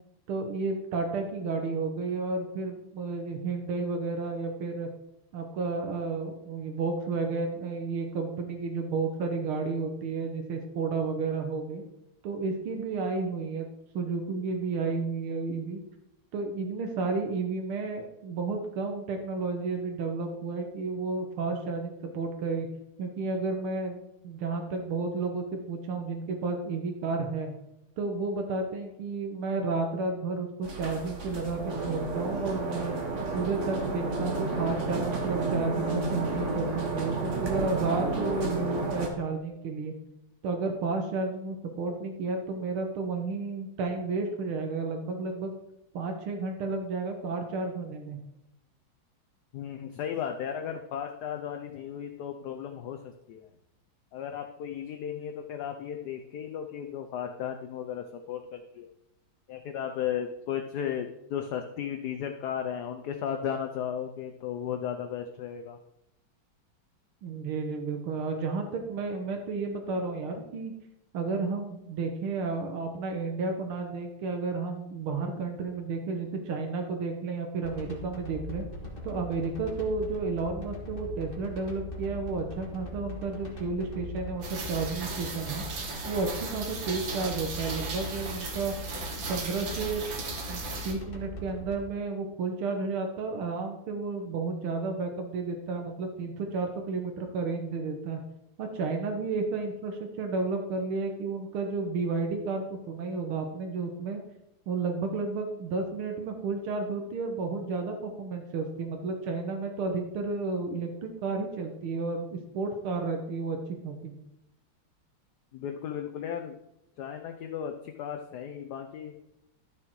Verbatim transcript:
तो ये टाटा की गाड़ी हो गई, और फिर हिंडई वगैरह या फिर आपका वोक्स वैगन, ये कंपनी की जो बहुत सारी गाड़ी होती है जैसे स्कोडा वगैरह हो गई, तो इसकी भी आई हुई है, सुजुकी की भी आई हुई है ईवी। तो इतने सारी ईवी में बहुत कम टेक्नोलॉजी अभी डेवलप हुआ है कि वो फास्ट चार्जिंग सपोर्ट करे। क्योंकि अगर मैं जहाँ तक बहुत लोगों से पूछा हूँ जिनके पास ईवी कार है, तो वो बताते हैं कि मैं रात रात भर उसको चार्जिंग पे लगा के छोड़ता हूँ और मैं सुबह तक देखता हूँ तो फास्ट चार्जिंग और चार्जिंग फिफ्टी परसेंट है, तो पूरा रात वो यूज होता है चार्जिंग के लिए। तो अगर फास्ट चार्जिंग को सपोर्ट नहीं किया तो मेरा तो वहीं टाइम वेस्ट हो जाएगा, लगभग लगभग पाँच छः घंटा लग जाएगा कार चार्ज होने में। हम्म, सही बात है यार, अगर फास्ट चार्ज वाली नहीं हुई तो प्रॉब्लम हो सकती है। अगर आपको ईवी लेनी है तो फिर आप ये देख के ही लो कि जो फास्ट चार्जिंग वगैरह सपोर्ट करती है, या फिर आप अ, कुछ जो सस्ती डीजल कार हैं उनके साथ जाना चाहोगे तो वो ज़्यादा बेस्ट रहेगा। जी जी बिल्कुल। और जहाँ तक मैं मैं तो ये बता रहा हूँ यार कि अगर हम देखें अ, अपना इंडिया को ना देख के अगर हम बाहर कंट्री में देखें, जैसे चाइना को देख लें या फिर अमेरिका में देख लें, तो अमेरिका तो जो इलॉन मस्क है वो टेस्ला डेवलप किया है, वो अच्छा खासा उनका जो फ्यूल स्टेशन है मतलब चार्जिंग स्टेशन है वो अच्छा खासा तेज चार्ज होता है, लगभग उनका पंद्रह से तीस मिनट के अंदर में वो फुल चार्ज हो जाता है, और आराम से वो बहुत ज़्यादा बैकअप दे देता है, मतलब तीन सौ चार सौ किलोमीटर का रेंज दे देता है। और चाइना भी ऐसा इंफ्रास्ट्रक्चर डेवलप कर लिया है कि उनका जो बी वाई डी कार तो सुना ही होगा आपने, जो उसमें वो लगभग लगभग दस मिनट में फुल चार्ज होती है और बहुत ज़्यादा परफॉर्मेंस है उसकी। मतलब चाइना में तो अधिकतर इलेक्ट्रिक कार ही चलती है और स्पोर्ट्स कार रहती है वो अच्छी खासी। बिल्कुल बिल्कुल यार, चाइना की तो अच्छी कार्स है ही। बाकी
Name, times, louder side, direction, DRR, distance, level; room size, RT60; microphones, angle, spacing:
voice 1, 0.3-4.9 5.3-11.8 12.2-13.7 13.9-15.8 16.3-22.7 23.0-24.0 24.2-27.5 28.0-32.9 33.3-39.9 40.4-45.5 45.9-48.2 67.2-70.7 71.1-78.7 79.0-85.6 86.1-88.7 89.3-90.0 90.5-98.2 98.6-104.2 104.7-113.6 113.8-114.2, right 4 dB, 85° right, 4 dB, 1.9 m, -32 dB
sound 1, 30.6-39.1, right 3 dB, 40° right, 1.4 m, -31 dB
voice 2, 49.5-53.5 54.1-58.9 59.5-65.8 115.5-116.6 117.0-119.2, left 9 dB, 70° left, 5 dB, 1.0 m, -35 dB
sound 2, 77.6-91.7, left 1 dB, 30° left, 1.6 m, -40 dB
Rain, 84.4-90.9, right 4 dB, 65° right, 2.2 m, -37 dB
11.5 x 6.5 x 4.7 m, 0.88 s
omnidirectional pair, 2.3 m